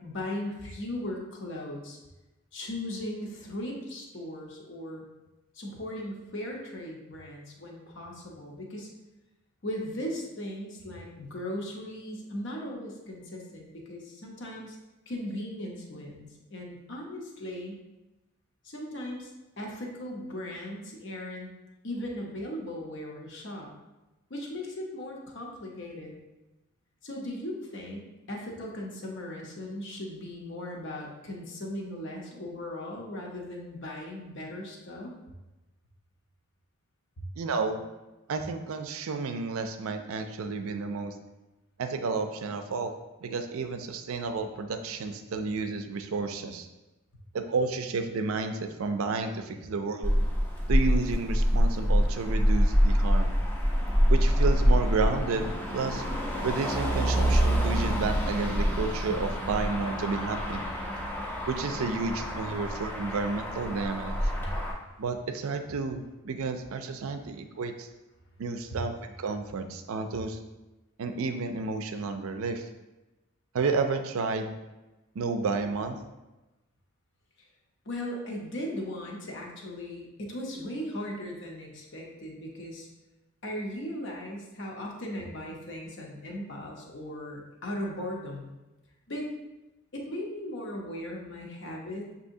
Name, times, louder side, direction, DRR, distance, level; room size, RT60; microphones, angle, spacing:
voice 1, 0.0-2.0 2.5-5.0 5.6-8.9 9.6-14.8 15.1-17.8 18.6-19.3 19.6-21.5 21.8-23.7 24.3-26.2 27.0-35.1 77.9-82.9 83.4-88.5 89.1-89.3 89.9-92.1, left 1 dB, 55° left, -1 dB, 0.7 m, -38 dB
voice 2, 37.4-37.8 38.3-41.1 41.8-42.9 43.2-46.7 47.3-50.1 50.7-53.3 54.1-56.0 56.4-60.6 61.5-64.3 65.0-67.9 68.4-70.4 71.0-72.7 73.5-74.6 75.2-76.0, right 4 dB, 70° right, 7 dB, 0.4 m, -31 dB
Motor vehicle (road), 50.0-64.7, equal, 10° left, 0.5 m, -26 dB
6.5 x 2.7 x 2.6 m, 1.1 s
head